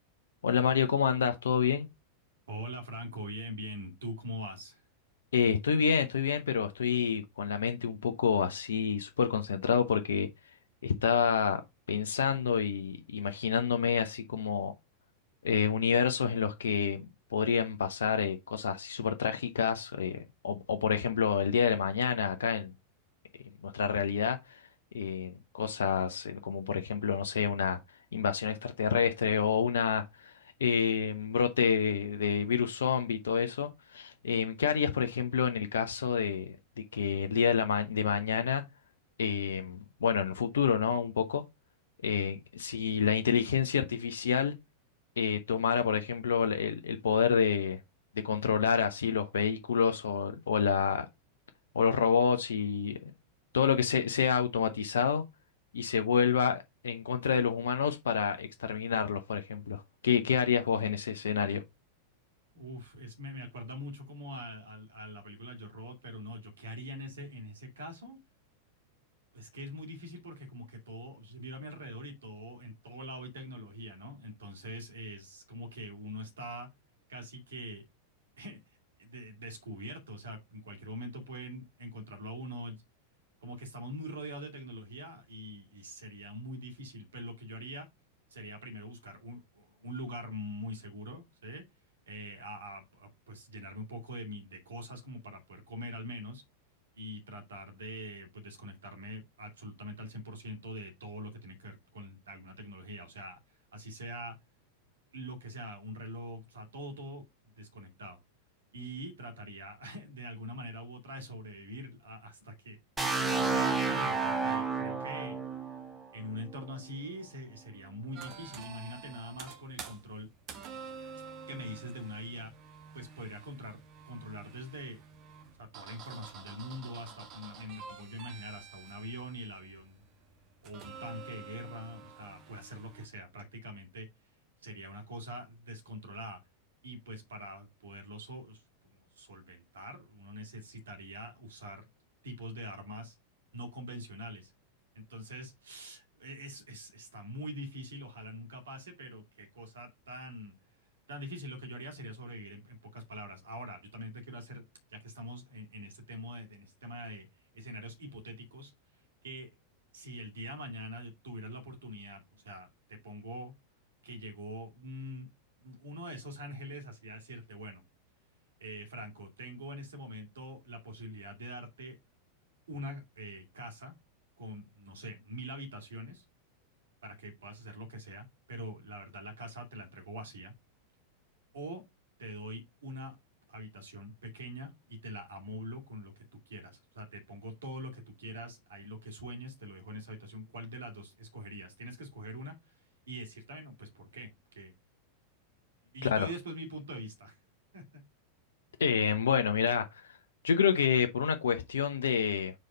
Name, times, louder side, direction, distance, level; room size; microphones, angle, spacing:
voice 1, 0.4-1.9 5.3-10.3 10.8-11.6 11.9-14.7 15.4-17.1 17.3-22.7 23.6-24.6 24.9-27.8 28.1-30.3 30.6-36.6 36.9-38.6 39.2-41.4 42.0-44.5 45.2-47.8 48.2-51.1 51.7-53.1 53.5-55.2 55.7-61.6 196.0-196.3 198.8-199.9 200.4-202.5, left 7 dB, 65° left, 0.6 m, -28 dB
voice 2, 2.5-4.8 62.5-68.2 69.3-76.7 77.1-77.8 78.4-78.6 79.0-82.8 83.4-87.9 88.3-91.6 92.1-96.4 96.9-103.4 103.7-104.4 105.1-108.2 108.7-112.8 113.3-115.4 116.1-120.3 121.5-122.5 122.9-123.8 124.1-125.0 125.6-130.0 130.6-134.1 134.6-136.4 136.8-141.9 142.2-143.2 143.5-144.5 144.9-150.5 151.1-154.6 154.9-157.3 157.5-158.7 159.2-159.5 159.9-163.5 164.0-165.3 165.6-167.8 168.6-172.0 172.7-173.9 174.4-176.2 177.0-180.5 181.5-181.8 182.2-183.2 183.5-192.6 193.1-194.7 195.8-197.4 197.7-198.0, equal, 65° right, 2.3 m, -43 dB
sound 1, 113.0-116.8, right 4 dB, 10° right, 1.4 m, -31 dB
sound 2, 118.2-133.1, right 6 dB, 35° right, 1.1 m, -49 dB
4.9 x 4.0 x 5.3 m
figure-of-eight pair, 90°, 0 cm